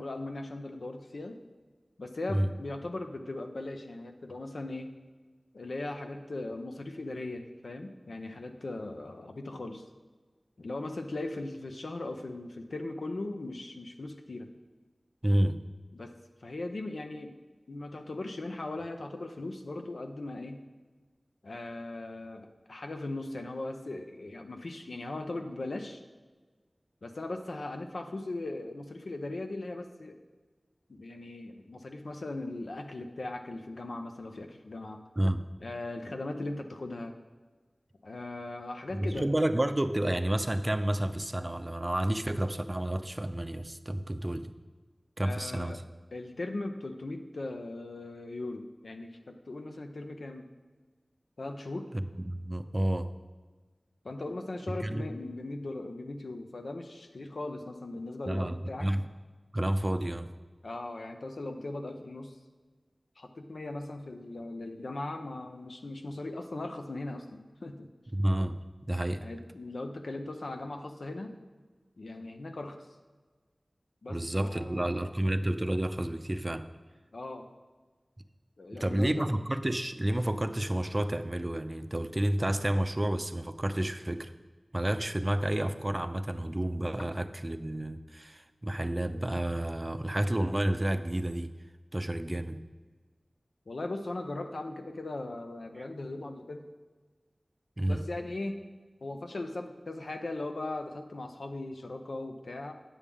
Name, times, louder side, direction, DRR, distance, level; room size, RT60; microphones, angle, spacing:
voice 1, 0.0-1.4 2.0-4.9 5.5-9.8 10.6-14.5 15.9-16.1 16.4-17.3 17.7-20.6 21.4-26.0 27.0-30.2 30.9-35.0 35.6-37.1 38.0-39.3 45.2-45.8 46.1-50.5 51.4-51.9 54.0-58.9 60.6-62.4 63.2-67.9 69.2-71.3 72.0-72.9 74.0-75.1 77.1-77.5 78.6-79.3 93.7-96.6 97.9-98.6 99.0-102.7, left 2 dB, 90° left, 5 dB, 0.7 m, -39 dB
voice 2, 15.2-15.6 35.2-35.4 38.9-44.5 45.2-45.8 51.9-53.1 54.8-55.1 58.3-59.1 59.5-60.3 68.1-69.3 74.1-76.7 78.8-84.3 84.7-91.5 91.9-92.6 97.8-98.1, right 1 dB, 30° right, 10 dB, 0.4 m, -30 dB
10.0 x 7.2 x 3.6 m, 1.4 s
wide cardioid pair, 60°, 0 cm